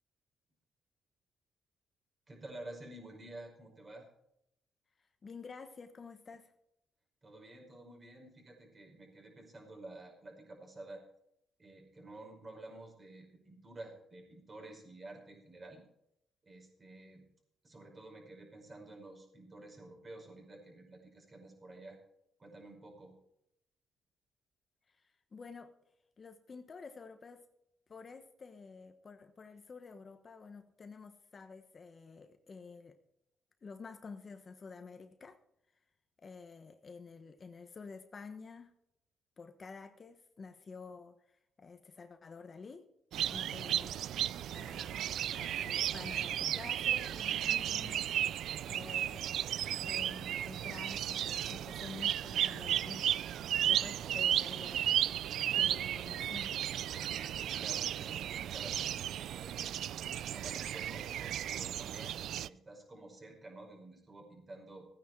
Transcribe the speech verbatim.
¿Qué tal, Araceli? Buen día, ¿cómo te va? Bien, gracias, ¿cómo estás? ¿Todo bien? ¿Todo muy bien? Fíjate que me quedé pensando la plática pasada eh, que no, no hablamos de, de pintura, de pintores y arte en general. Este, sobre todo me quedé pensando en los pintores europeos, ahorita que me platicas que andas por allá. Cuéntame un poco. Bueno, los pintores europeos por este, por, por el sur de Europa, bueno, tenemos, sabes, eh, eh, los más conocidos en Sudamérica, eh, en el, en el sur de España, por Caracas, nació este Salvador Dalí. En, en España, Picasso, en, en Francia, Claro, Caracas es, es una ciudad que, que conozco también. Estás como cerca, ¿no? De donde estuvo pintando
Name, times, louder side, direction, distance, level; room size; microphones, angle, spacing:
voice 1, 2.3-4.1 7.2-11.0 11.6-15.8 16.4-17.2 17.6-22.0 22.4-23.1 56.9-58.8 59.1-59.9 60.1-62.1 62.4-64.9, right 2 dB, 30° right, 5.2 m, -51 dB
voice 2, 5.0-6.5 24.9-25.7 26.2-27.4 27.9-33.0 33.6-35.4 36.2-38.7 39.4-42.9 43.2-48.3 48.7-49.3 49.8-53.1 53.6-54.9 55.5-56.5, left 4 dB, 40° left, 1.0 m, -50 dB
sound 1, 43.1-62.5, right 11 dB, 75° right, 0.3 m, -34 dB
15.5 x 9.5 x 4.5 m
cardioid pair, 90°, 0 cm